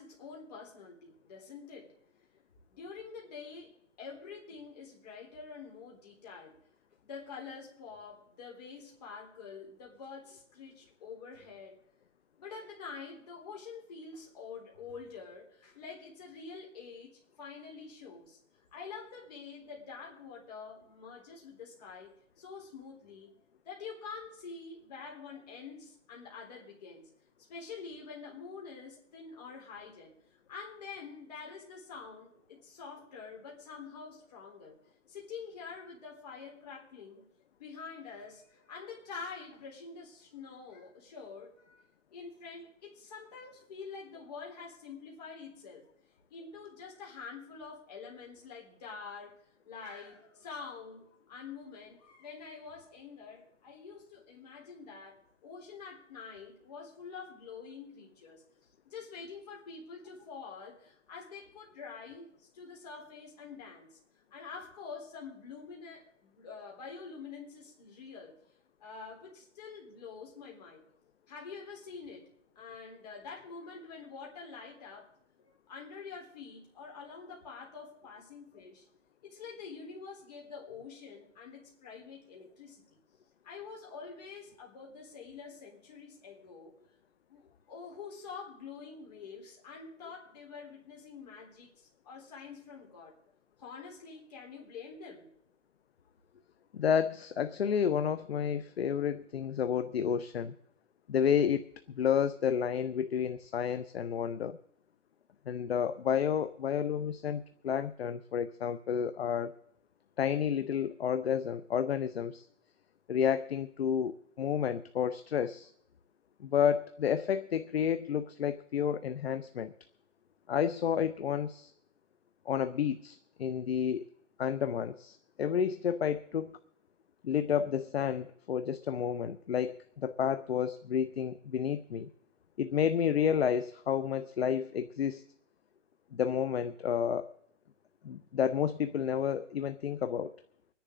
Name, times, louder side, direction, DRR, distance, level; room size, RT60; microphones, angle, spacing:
voice 1, 0.0-2.0 2.7-6.6 7.0-11.8 12.4-18.4 18.7-22.1 22.4-23.3 23.6-27.1 27.5-30.1 30.5-34.7 35.1-37.3 37.6-41.9 42.1-45.8 46.3-49.3 49.6-58.4 58.8-64.0 64.3-68.3 68.8-70.8 71.3-75.1 75.4-78.8 79.2-83.0 83.4-86.7 87.3-93.1 93.6-95.3, left 5 dB, 30° left, -1 dB, 3.8 m, -47 dB
voice 2, 96.7-100.5 101.1-104.6 105.5-109.5 110.2-112.5 113.1-115.7 116.4-119.7 120.5-121.7 122.5-124.1 124.4-126.6 127.2-132.1 132.6-135.2 136.1-137.3 138.0-140.3, left 8 dB, 55° left, 12 dB, 0.7 m, -31 dB
24.5 x 10.5 x 3.7 m, 0.71 s
hypercardioid pair, 175°, 38 cm